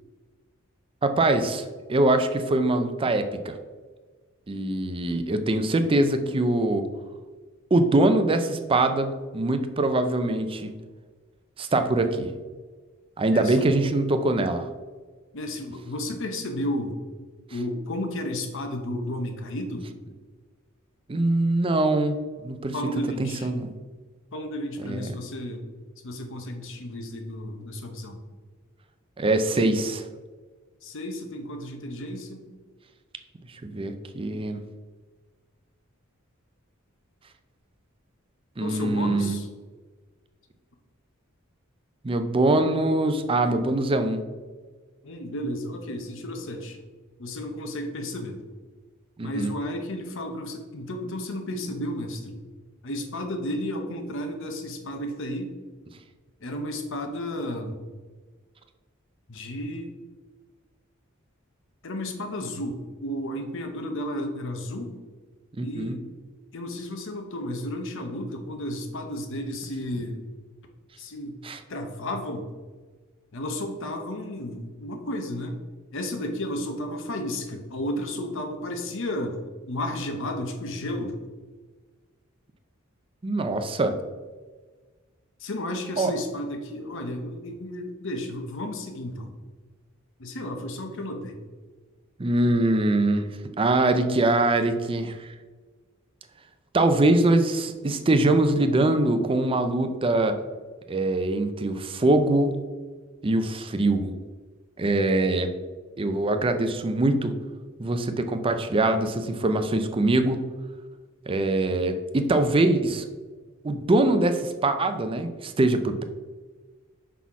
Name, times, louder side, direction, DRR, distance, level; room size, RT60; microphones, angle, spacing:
voice 1, 1.0-3.6 4.5-6.8 7.7-10.7 11.6-12.3 13.2-14.7 21.1-22.2 22.4-22.7 23.2-23.7 24.8-25.1 29.2-30.0 33.6-34.6 38.6-39.4 42.0-44.2 49.2-49.5 65.6-66.0 71.4-71.6 83.2-83.9 86.0-86.1 92.2-93.3 93.6-95.3 96.7-100.4 100.9-102.6 103.2-104.1 104.8-105.5 106.0-107.4 107.8-110.4 111.3-113.0 113.6-116.0, right 2 dB, 25° right, 8 dB, 0.5 m, -23 dB
voice 2, 13.3-13.7 15.3-17.0 17.5-19.9 22.7-23.5 24.3-25.6 26.0-28.2 30.8-32.4 38.6-39.5 45.0-46.8 47.2-48.4 49.2-52.4 52.8-55.5 56.4-57.8 59.3-59.9 61.8-65.0 65.6-66.1 66.5-70.2 71.0-71.4 71.7-72.5 73.3-75.6 75.9-79.4 79.7-81.2 85.4-89.3 90.2-91.4, left 1 dB, 65° left, 5 dB, 0.9 m, -33 dB
5.7 x 4.1 x 4.7 m, 1.4 s
head